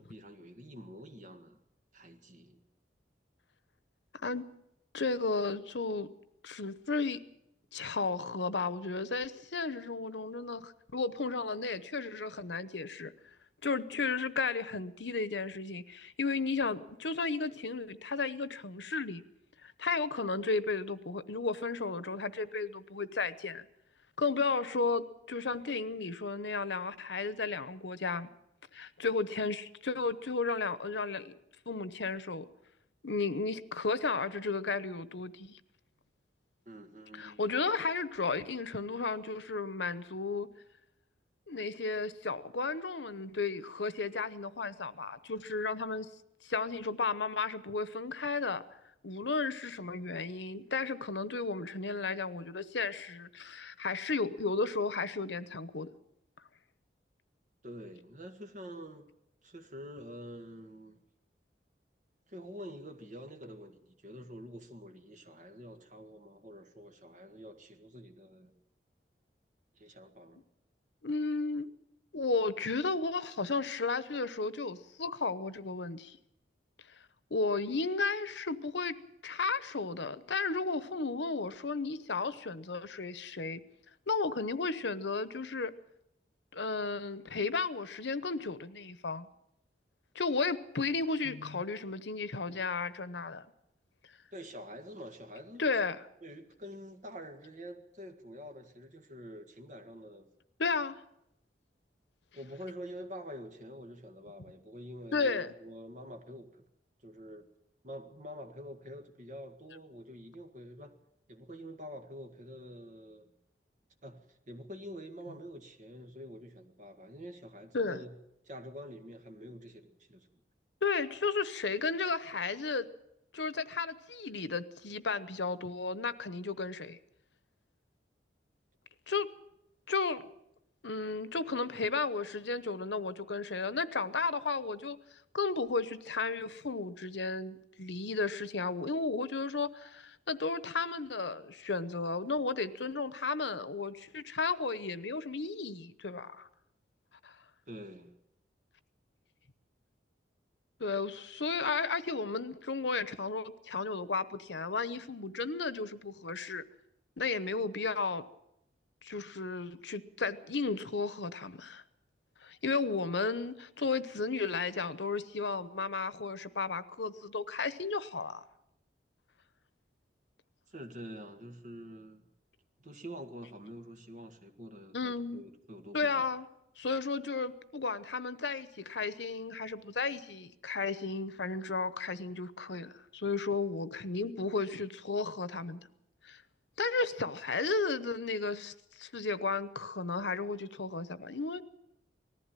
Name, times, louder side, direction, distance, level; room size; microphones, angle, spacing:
voice 1, 0.0-1.6 1.9-2.6 36.7-37.4 57.6-59.1 59.4-61.0 62.3-68.5 69.8-70.4 94.3-95.6 96.2-100.3 102.3-106.6 107.0-107.5 107.8-111.0 111.3-113.3 114.0-118.2 118.5-120.3 147.7-148.2 170.7-172.3 172.8-176.3, equal, 45° right, 1.9 m, -47 dB
voice 2, 4.9-6.1 6.4-7.2 7.7-13.1 13.6-19.2 19.6-23.7 24.2-28.3 28.7-31.4 31.7-32.4 33.0-35.6 37.2-40.5 41.5-46.1 46.4-48.6 49.0-55.9 71.0-71.7 72.1-76.2 77.3-79.0 79.2-83.6 84.1-85.7 86.5-89.3 90.1-93.4 95.6-96.0 100.6-101.0 105.1-105.5 117.7-118.0 120.8-122.9 123.3-127.0 129.1-129.3 129.9-130.3 130.8-135.0 135.3-146.5 147.2-147.3 150.8-156.6 157.2-158.2 159.0-161.8 162.4-168.4 174.9-175.4 175.9-176.5 176.8-185.8 186.2-186.4 186.8-191.6, left 4 dB, 85° left, 0.9 m, -34 dB
19.5 x 14.5 x 9.1 m
head